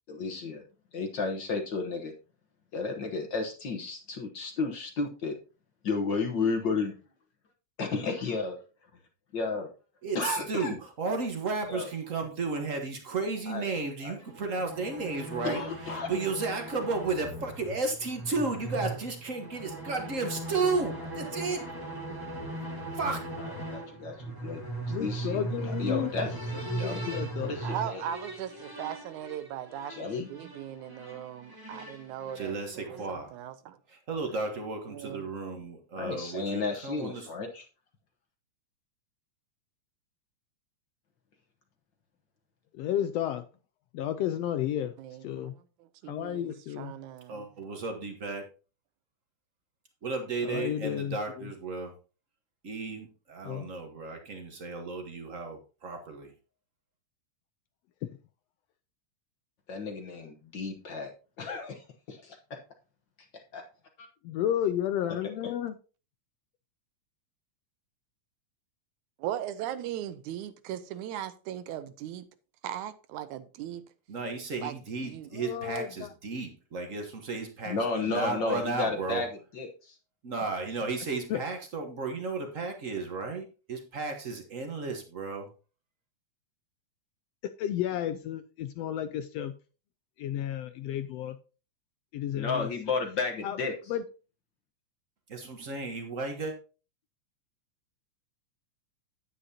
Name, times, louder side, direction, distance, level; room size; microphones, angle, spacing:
voice 1, 0.1-0.6 0.9-2.1 2.7-5.4 5.8-7.0 7.8-8.5 9.3-9.7 10.1-10.8 11.7-11.9 13.5-13.7 14.0-14.2 15.4-16.1 23.4-28.0 29.9-30.3 36.0-37.6 59.7-61.1 61.4-62.6 63.3-63.6 64.0-64.1 65.4-65.5 77.6-79.3 79.5-80.0 92.3-93.7, left 4 dB, 60° left, 1.3 m, -33 dB
voice 2, 10.0-21.7 22.9-23.3 32.3-33.4 33.9-37.3 47.3-48.5 50.0-51.9 52.6-56.3 74.1-79.2 80.2-85.5 95.3-96.5, right 3 dB, 75° right, 0.7 m, -33 dB
sound 1, 14.2-33.2, right 2 dB, 10° right, 1.3 m, -39 dB
voice 3, 24.9-26.1 26.7-27.5 42.7-43.4 43.9-44.9 45.2-45.5 46.1-46.9 50.4-51.2 53.4-53.7 58.0-58.1 64.2-65.7 75.4-76.1 81.3-81.4 87.6-89.5 90.2-91.4 92.1-92.7 93.4-93.6 93.9-94.0, left 11 dB, 80° left, 1.5 m, -32 dB
voice 4, 27.6-30.0 30.3-33.8 34.9-35.3 45.0-45.5 45.8-47.5 69.2-72.3 72.6-73.8 74.6-75.3, right 11 dB, 90° right, 2.2 m, -38 dB
10.0 x 9.1 x 2.8 m
omnidirectional pair, 3.4 m